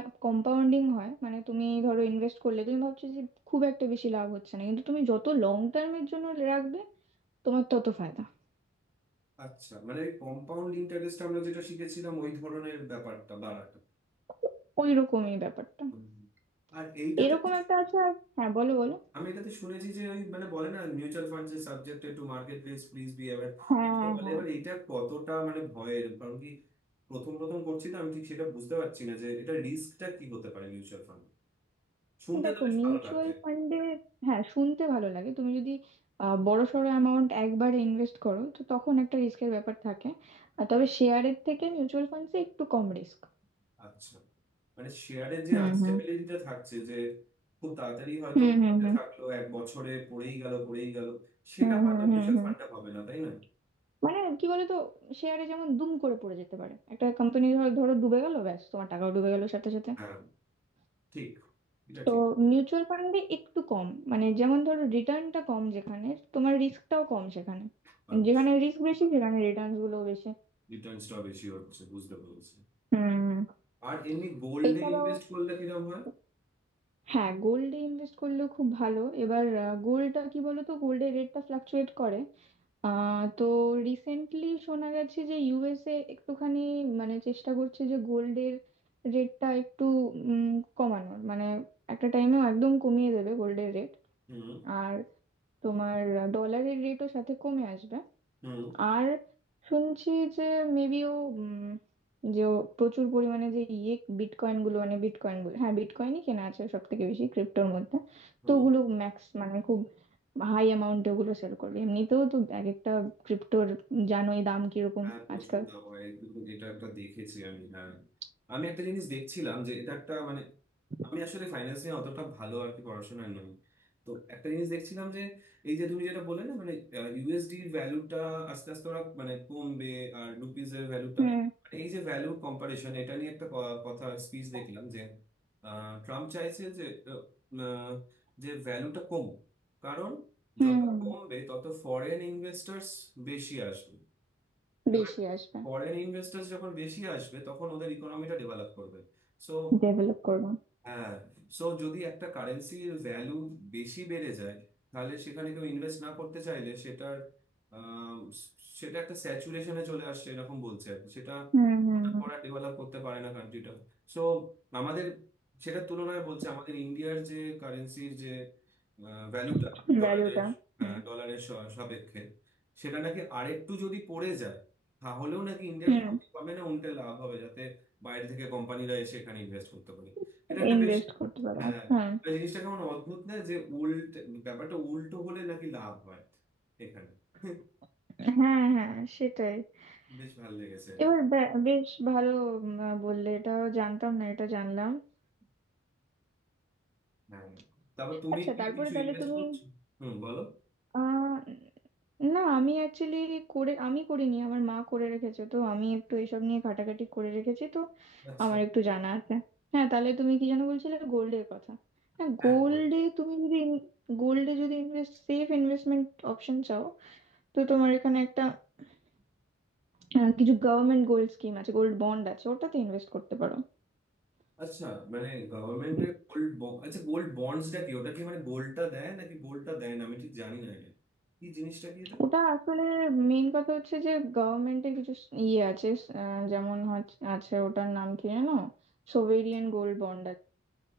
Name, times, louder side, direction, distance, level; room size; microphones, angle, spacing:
voice 1, 0.0-6.8 7.4-8.3 14.8-15.9 17.2-19.0 23.6-24.4 32.3-43.1 45.5-46.0 48.3-49.0 51.6-52.5 54.0-60.0 62.1-67.7 68.1-70.3 72.9-73.5 74.6-75.2 77.1-82.3 82.8-88.6 89.0-93.9 94.6-95.0 95.6-98.0 98.8-99.2 99.6-101.8 102.2-109.9 110.4-115.7 131.2-131.5 140.6-141.1 144.9-145.7 149.7-150.6 161.5-162.2 169.5-170.5 170.8-171.0 175.9-176.2 180.2-180.3 180.5-182.2 188.2-190.2 191.0-195.0 198.5-199.6 200.9-201.6 202.2-209.4 209.7-211.8 212.2-213.8 214.1-217.2 217.5-218.6 220.1-223.6 226.0-226.1 232.2-238.7 239.1-240.3, right 4 dB, 35° right, 0.4 m, -29 dB
voice 2, 9.4-13.7 15.9-16.3 16.7-17.4 19.1-23.7 24.0-26.6 27.1-31.3 32.2-33.4 43.8-44.2 44.8-47.2 47.6-48.5 48.8-53.4 60.0-60.3 61.1-61.5 61.9-62.1 67.8-68.2 70.7-72.6 73.8-76.1 94.3-94.7 98.4-98.8 108.4-108.6 115.0-118.1 118.5-120.5 121.0-123.6 124.1-131.3 131.7-135.2 135.6-138.0 138.4-139.4 139.8-140.3 140.6-140.8 141.1-144.1 144.9-145.1 145.6-149.1 149.4-149.8 150.8-154.7 154.9-157.3 157.7-161.5 162.2-165.2 165.6-168.5 169.0-169.7 170.0-170.4 170.8-172.3 172.8-174.6 175.0-176.0 176.3-180.2 180.5-181.0 181.5-181.9 182.2-186.3 186.8-187.1 187.4-187.7 190.1-191.1 197.3-197.6 198.0-199.7 200.0-200.6 208.2-208.5 212.4-212.8 224.6-230.9 231.4-232.2, right 1 dB, 10° right, 1.3 m, -38 dB
5.2 x 4.2 x 5.5 m
head